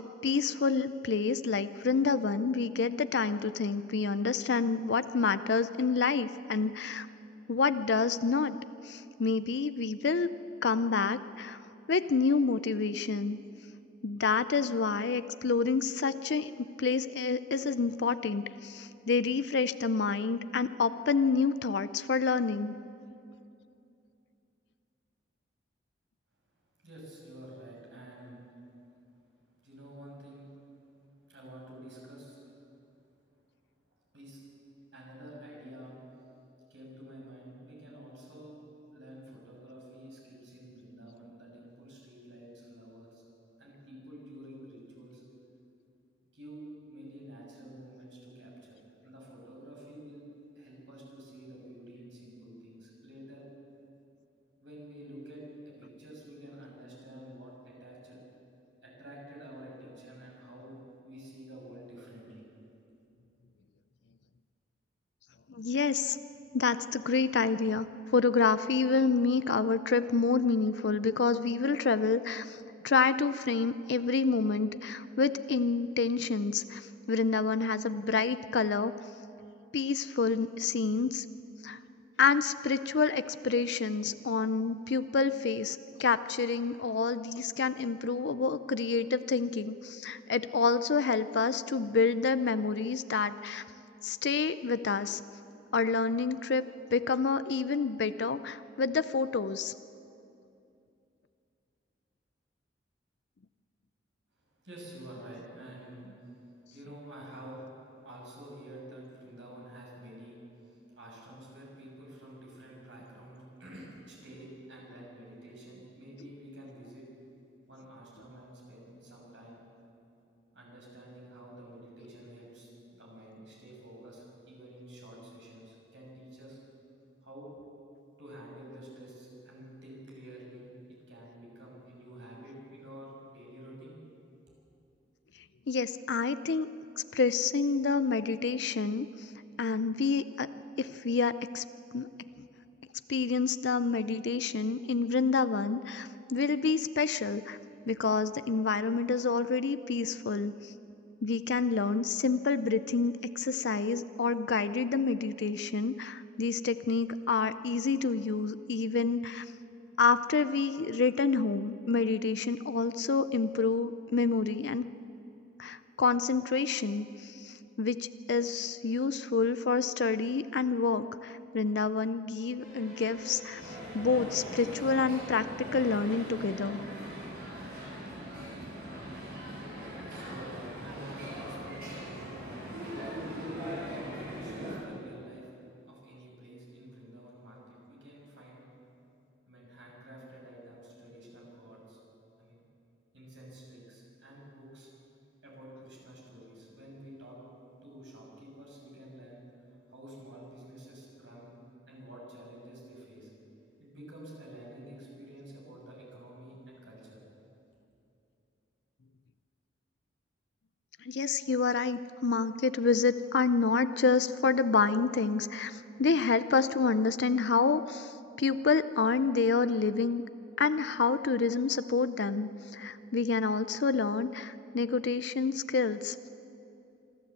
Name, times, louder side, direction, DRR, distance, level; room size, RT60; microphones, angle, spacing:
voice 1, 0.0-7.1 7.5-8.6 8.8-10.3 10.6-11.6 11.9-13.4 14.0-22.8 65.5-66.2 66.5-67.9 68.1-72.6 72.8-78.9 79.7-81.2 81.6-81.8 82.2-93.6 94.0-95.2 95.7-96.6 96.9-99.7 135.7-136.7 137.1-139.1 139.6-140.5 140.8-141.6 141.9-142.1 143.1-147.6 147.9-150.7 151.2-159.5 160.0-164.8 165.6-175.5 175.7-176.8 211.0-218.1 218.4-220.2 220.6-226.3, left 5 dB, 75° left, 13 dB, 0.5 m, -28 dB
voice 2, 26.8-28.4 29.6-30.5 31.3-32.4 34.1-34.4 34.9-36.0 36.7-38.5 38.9-43.2 43.6-45.2 46.3-48.8 49.0-50.2 50.5-53.4 54.6-58.2 58.8-60.7 61.0-62.4 104.6-107.6 108.0-117.0 117.7-119.6 120.5-122.7 123.0-126.6 127.2-127.5 128.2-130.7 131.1-134.0 179.9-183.1 184.0-185.5 185.8-188.6 189.5-192.0 192.4-192.6 193.1-194.9 195.4-197.4 197.8-199.4 199.9-201.5 201.9-203.3 203.8-207.2, right 1 dB, 90° right, -3 dB, 6.8 m, -49 dB
sound 1, 172.6-177.7, equal, 5° right, 6.6 m, -47 dB
sound 2, 173.6-184.8, equal, 55° right, 6.6 m, -41 dB
26.5 x 12.0 x 8.3 m, 2.7 s
head